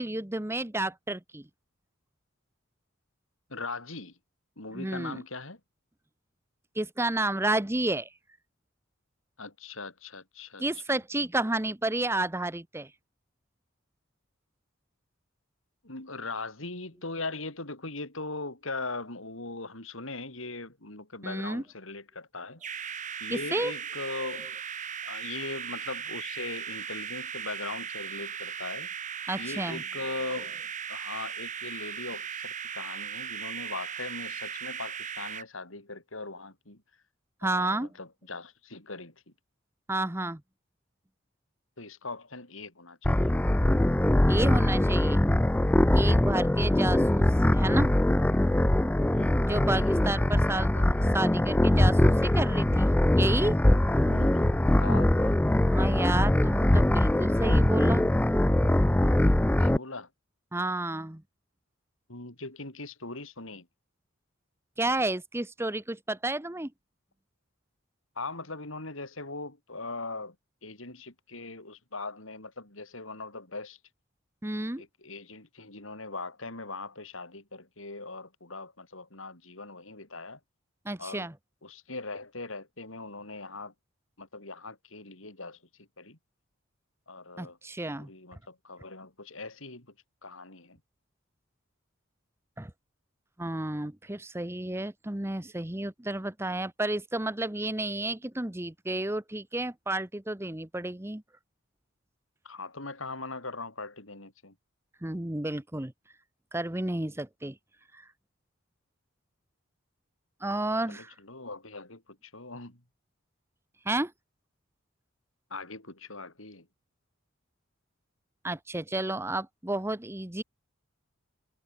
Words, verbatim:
युद्ध में डॉक्टर की। राजी मूवी का नाम क्या है? किसका नाम? राजी है। अच्छा अच्छा अच्छा। किस सच्ची कहानी पर ये आधारित है? राजी तो यार ये तो देखो, ये तो क्या वो हम सुने, ये हम लोग के बैकग्राउंड से रिलेट करता है। ये एक ये मतलब उससे इंटेलिजेंस के बैकग्राउंड से रिलेट करता है। अच्छा। ये एक हाँ एक ये लेडी ऑफिसर की कहानी है जिन्होंने वाकई में सच में पाकिस्तान में शादी करके और वहाँ की हाँ मतलब जासूसी करी थी। हाँ हाँ। तो इसका ऑप्शन ए होना चाहिए। ए होना चाहिए। एक भारतीय जासूस है ना, जो पाकिस्तान पर शादी करके जासूसी कर रही थी, यही? हाँ यार तुम तो बिल्कुल सही बोला। सही बोला? हाँ। क्योंकि इनकी स्टोरी सुनी। क्या है इसकी स्टोरी, कुछ पता है तुम्हें? हाँ मतलब इन्होंने जैसे वो एजेंटशिप के उस बाद में मतलब जैसे वन ऑफ द बेस्ट एक एजेंट थी जिन्होंने वाकई में वहां पे शादी करके और पूरा मतलब अपना जीवन वहीं बिताया। अच्छा। और उसके रहते रहते में उन्होंने यहाँ मतलब यहाँ के लिए जासूसी करी और अच्छा पूरी मतलब खबर है, कुछ ऐसी ही कुछ कहानी है। हाँ फिर सही है, तुमने सही उत्तर बताया, पर इसका मतलब ये नहीं है कि तुम जीत गए हो। ठीक है, पार्टी तो देनी पड़ेगी। हाँ तो मैं कहाँ मना कर रहा हूँ पार्टी देने से। हम्म बिल्कुल, कर भी नहीं सकते। और चलो चलो अभी आगे पूछो। हैं? आगे पूछो आगे। अच्छा चलो, अब बहुत इजी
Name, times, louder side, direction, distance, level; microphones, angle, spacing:
voice 1, 0.0-1.4 4.7-5.2 6.8-8.1 10.6-12.9 21.2-21.6 23.3-23.7 29.3-29.8 37.4-37.9 39.9-40.4 44.3-45.2 45.9-47.9 49.4-53.6 55.7-58.1 60.5-61.2 64.8-66.7 74.4-74.8 80.8-81.3 87.4-88.1 92.6-92.7 93.4-101.2 105.0-105.9 106.5-107.5 107.9-108.0 110.4-111.1 113.9-114.1 118.4-120.4, right 2 dB, 10° right, 1.0 m, -31 dB
voice 2, 3.5-4.2 4.6-5.6 9.4-10.8 15.8-22.6 23.2-24.5 25.0-28.9 29.4-30.6 30.9-36.8 37.4-39.1 41.8-43.4 46.3-46.5 49.1-51.2 54.0-55.5 59.6-60.1 62.1-63.7 68.2-70.4 70.6-73.8 74.8-80.4 81.0-81.3 81.6-83.7 84.2-86.2 87.1-87.6 88.0-89.9 90.2-90.8 102.4-104.5 110.9-112.8 115.5-116.7, left 3 dB, 80° left, 5.4 m, -40 dB
sound 1, 22.6-35.4, right 8 dB, 40° right, 1.4 m, -37 dB
Robot Rumbling, 43.0-59.8, left 1 dB, 5° left, 0.3 m, -22 dB
head